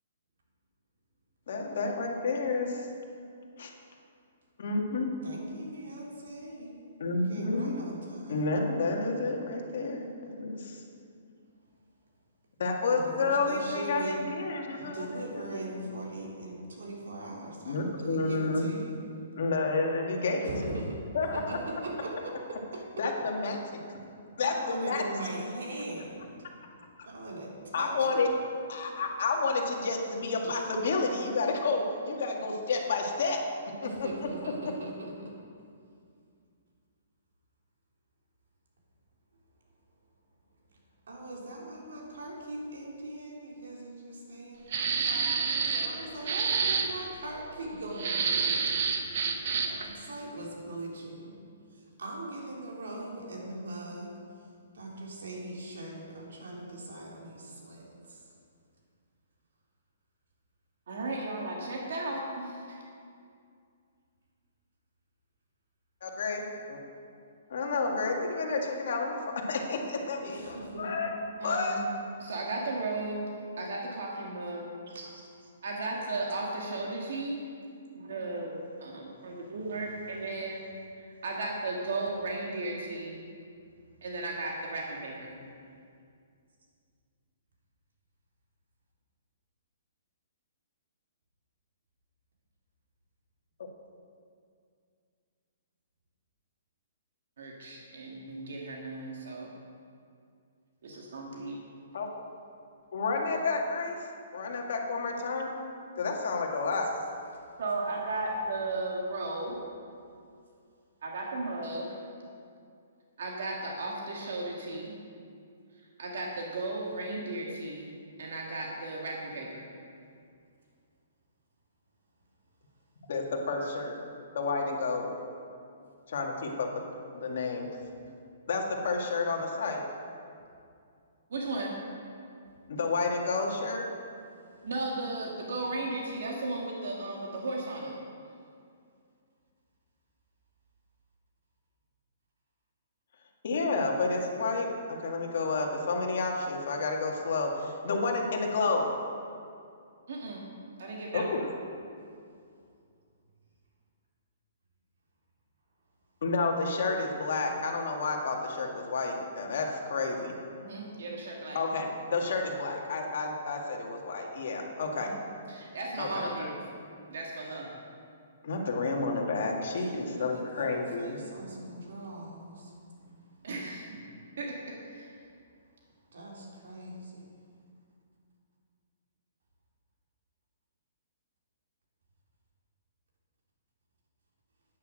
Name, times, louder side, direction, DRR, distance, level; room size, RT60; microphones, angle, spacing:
voice 1, 1.5-2.8 3.6-3.7 4.6-5.1 7.0-7.7 8.3-10.8 12.6-15.4 17.7-18.7 19.4-20.8 21.1-21.6 23.0-23.6 24.4-25.0 27.7-28.3 28.7-33.4 33.8-33.9 34.2-34.5 66.0-66.4 67.5-69.2 69.5-71.1 71.4-71.8 101.9-102.1 102.9-104.0 104.3-105.5 106.0-106.9 123.1-123.9 124.3-125.1 126.1-126.7 127.1-127.7 128.5-129.8 132.7-133.8 143.4-148.9 151.1-151.4 156.2-160.3 161.5-165.1 166.0-166.5 168.4-171.2, left 3 dB, 55° left, 1 dB, 1.9 m, -30 dB
voice 2, 5.2-6.7 7.0-8.6 12.9-14.3 14.8-19.0 20.4-21.0 21.3-22.6 23.2-23.3 24.4-26.3 27.0-28.2 33.8-34.9 35.2-35.3 41.1-48.7 49.4-51.3 51.7-54.1 54.7-58.2 70.3-71.0 74.9-75.5 79.3-79.4 169.8-172.7 176.1-177.3, right 1 dB, 85° right, -3 dB, 3.6 m, -40 dB
sound 1, 44.7-45.9 46.3-46.9 48.0-49.8, right 5 dB, 45° right, 1.1 m, -28 dB
voice 3, 60.9-62.8 71.4-71.9 72.2-73.3 73.6-74.7 75.6-77.5 77.9-80.6 81.0-83.2 84.0-85.6 97.4-99.5 100.8-101.6 107.6-109.6 111.0-111.9 113.2-114.9 116.0-117.9 118.2-119.7 131.3-131.8 134.6-138.0 150.1-150.4 150.8-151.4 160.6-161.6 165.0-165.2 165.5-166.6 167.1-167.7 172.6-172.7 173.4-174.0 174.4-175.1, right 2 dB, 60° right, -1 dB, 1.8 m, -35 dB
10.5 x 9.6 x 6.4 m, 2.3 s
hypercardioid pair, 175°, 0 cm